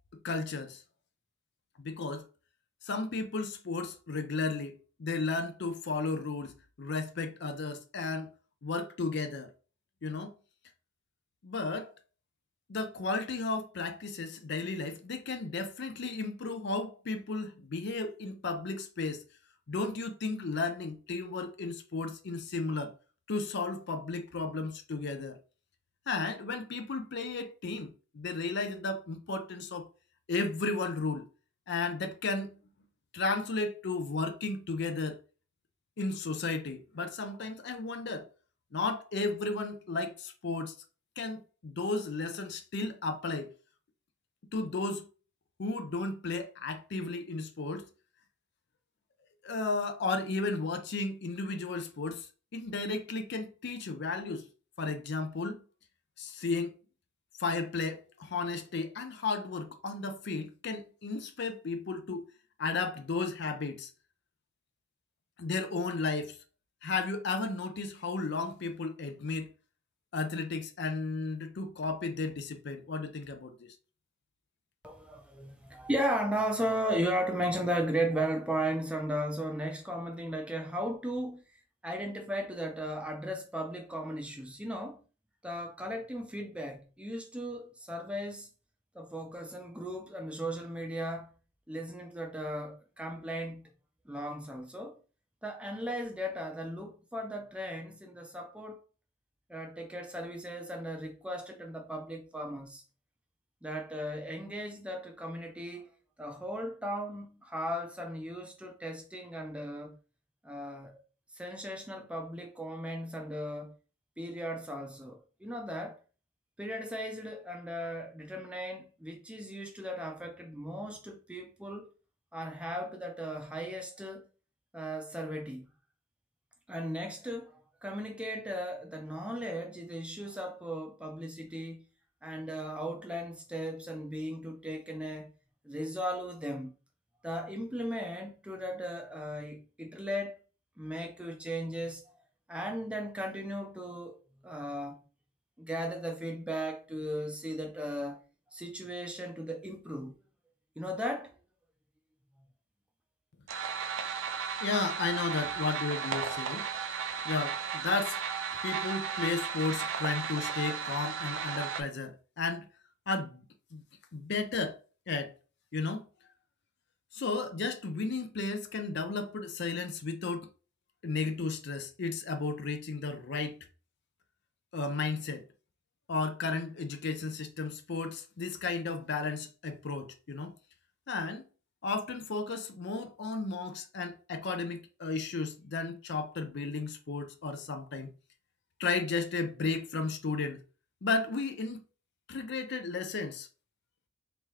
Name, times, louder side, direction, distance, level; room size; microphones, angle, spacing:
voice 1, 0.2-0.8 1.8-2.2 2.8-4.7 5.0-6.5 6.8-8.3 8.6-9.5 10.0-10.3 11.4-11.9 12.7-19.2 19.7-22.9 23.3-25.4 26.1-29.9 30.3-31.3 31.7-32.6 33.1-35.2 36.0-38.3 38.7-40.7 41.2-43.5 44.5-45.1 45.6-47.9 49.4-52.3 52.5-54.5 54.8-55.6 56.2-56.7 57.4-62.3 62.6-63.9 65.4-66.4 66.8-69.5 70.1-73.7 154.6-156.6 157.2-158.2 158.6-162.7 163.1-163.4 163.7-163.8 164.1-164.8 165.1-165.3 165.7-166.1 167.1-170.5 171.0-173.6 174.7-175.5 176.1-180.5 181.1-181.5 181.8-188.1 188.8-190.6 191.0-191.8 192.3-193.5, left 3 dB, 55° left, 0.5 m, -34 dB
voice 2, 74.8-81.4 81.8-85.0 85.4-88.5 88.9-91.3 91.7-93.6 94.1-94.9 95.4-98.8 99.5-102.8 103.6-105.9 106.2-110.0 110.4-110.9 111.3-113.7 114.2-116.0 116.6-121.9 122.3-124.3 124.7-125.7 126.7-131.8 132.2-135.3 135.6-136.7 137.2-140.4 140.8-142.1 142.5-144.1 144.4-145.0 145.6-148.2 148.5-150.1 150.8-151.3, equal, 5° right, 0.5 m, -36 dB
sound 1, 153.5-161.8, right 6 dB, 70° right, 0.5 m, -35 dB
3.6 x 2.9 x 3.1 m
head